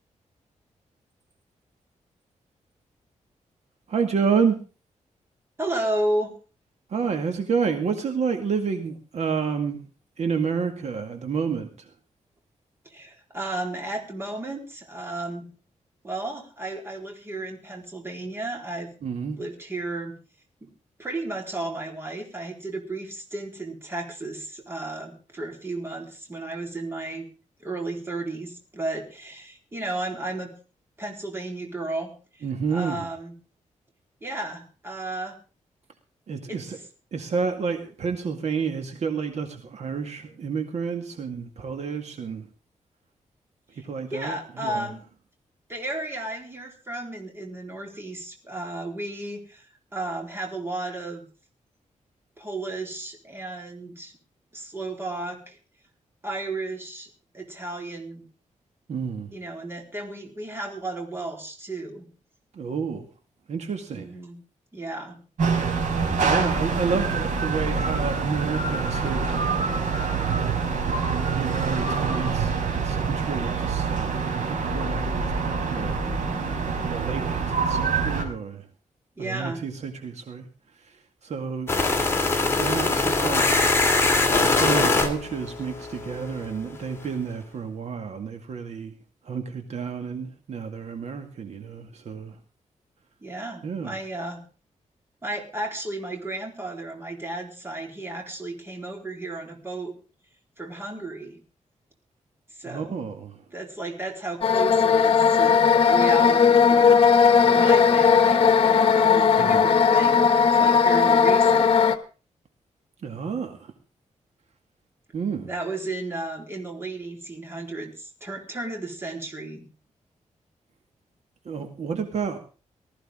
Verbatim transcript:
Hi, Joan. Hello. Hi, how's it going? What's it like living um, in America at the moment? Um, at the moment, um, well, I, I live here in Pennsylvania. I've Hmm. lived here pretty much all my life. I did a brief stint in Texas uh, for a few months when I was in my early thirties, but you know, I'm I'm a Pennsylvania girl. Hmm. Um, yeah, uh, It's, it's, it's is that like Pennsylvania? Has it got like lots of Irish immigrants and Polish and people like that? yeah. Yeah. Um, the area I'm here from in in the Northeast, uh, we um, have a lot of Polish and Slovak, Irish, Italian, Mm. you know, and then then we we have a lot of Welsh too. Oh, interesting. Mhm. Yeah. Yeah, I, I love the, the way how America sort of in the early twentieth century just or the late eighteenth century or or the Yeah. nineteenth century, sorry. So they have sort of like different cultures mixed together, and they've been there for a while, and they've really hunkered down, and now they're American, you know. So Yeah. yeah. My uh my actually my grandfather on my dad's side, he actually came over here on a boat from Hungary. So Oh, that's like that's how close it is to reality for for my family. And we're immigrating. It's like fairly recent. ah, hmm, That was in um, in the late eighteen hundreds, turn turn of the century. oh, what about?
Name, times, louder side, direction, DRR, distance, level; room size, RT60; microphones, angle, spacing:
voice 1, 3.9-4.6 6.9-9.8 10.2-11.9 19.0-19.4 32.4-33.1 36.3-36.8 37.1-42.5 43.8-44.9 58.9-59.3 62.5-63.1 63.5-64.1 66.2-69.3 70.3-74.1 74.5-76.0 76.9-78.7 79.2-80.5 80.8-81.7 82.5-83.4 84.3-88.9 89.2-92.4 93.6-93.9 102.7-103.4 109.4-109.6 113.0-113.7 115.1-115.5 121.5-122.4, right 5 dB, 60° right, 5 dB, 2.1 m, -30 dB
voice 2, 5.6-6.3 12.8-15.5 16.0-18.9 19.3-20.2 20.6-20.7 21.0-27.3 27.6-30.5 31.0-32.4 32.7-33.3 34.2-35.4 36.5-36.6 43.7-45.0 45.7-51.2 52.4-54.1 54.5-55.6 56.2-58.2 59.3-62.1 63.9-64.4 64.7-65.2 79.2-79.6 93.2-94.4 95.2-99.9 100.6-101.4 102.5-103.0 103.5-105.6 105.8-110.3 110.5-111.7 115.5-119.7, right 2 dB, 20° right, 2 dB, 4.0 m, -33 dB
sound 1, 65.4-78.2, right 5 dB, 80° right, 5.1 m, -26 dB
sound 2, 81.7-86.5, left 3 dB, 20° left, 2.6 m, -22 dB
sound 3, 104.4-112.0, left 6 dB, 50° left, 1.4 m, -17 dB
19.5 x 14.5 x 3.7 m, 0.36 s
wide cardioid pair, 180°, 13 cm